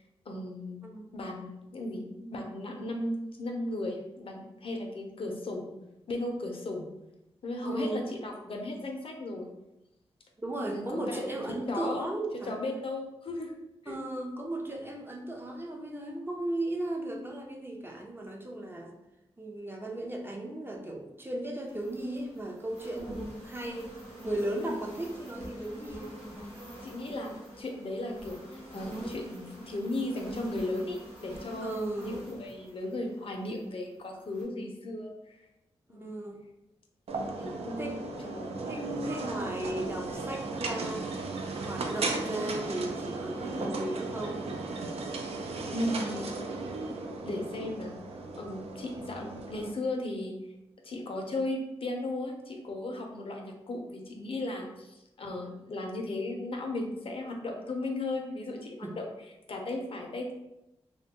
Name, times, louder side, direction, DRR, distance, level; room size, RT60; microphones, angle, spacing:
voice 1, 0.3-0.8 1.1-5.8 6.1-6.9 7.4-9.5 10.7-11.3 11.7-12.1 12.5-13.5 13.8-14.0 20.2-20.3 23.0-23.1 24.6-24.8 26.8-35.5 35.9-36.1 37.4-37.9 38.2-38.5 45.6-46.3 47.2-47.9 48.4-50.3 50.8-59.1 59.5-60.3, left 2 dB, 60° left, 2 dB, 0.5 m, -36 dB
voice 2, 0.8-1.1 7.6-8.1 10.4-12.5 13.9-19.0 19.4-24.0 24.2-26.1 31.6-32.2 35.9-36.4 37.8-38.0 38.7-41.1 41.5-44.4 58.8-58.9, right 1 dB, 20° right, 1 dB, 0.5 m, -36 dB
sound 1, 21.7-33.8 34.2-34.4, equal, 85° right, 1.0 m, -45 dB
sound 2, 37.1-49.7, right 3 dB, 70° right, 0.4 m, -36 dB
2.5 x 2.1 x 2.8 m, 0.91 s
cardioid pair, 50°, 11 cm